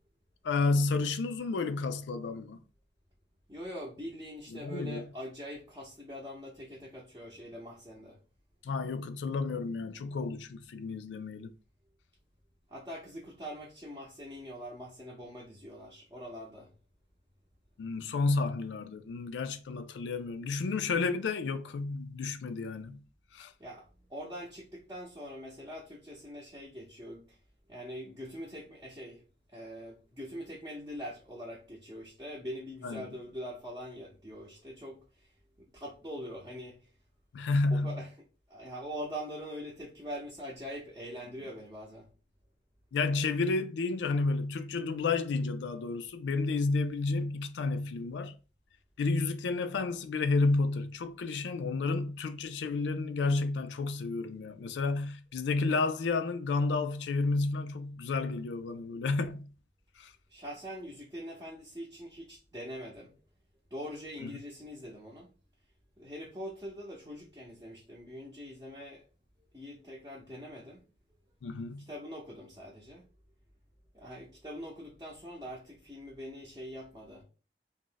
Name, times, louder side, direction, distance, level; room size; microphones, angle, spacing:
voice 1, 0.4-2.6 4.5-5.0 8.6-11.5 17.8-23.0 23.3-23.5 32.8-33.1 37.3-38.0 42.9-48.3 49.0-59.5 60.0-60.1 64.2-64.3 71.4-71.8, left 3 dB, 75° left, 0.4 m, -31 dB
voice 2, 3.5-8.2 12.7-16.7 23.6-27.4 27.7-29.2 29.5-35.3 35.6-36.8 37.7-38.1 38.5-42.1 60.3-63.1 63.7-65.3 66.0-69.0 69.5-70.8 71.9-73.0 73.9-77.2, equal, 20° right, 0.6 m, -43 dB
2.4 x 2.1 x 3.7 m
head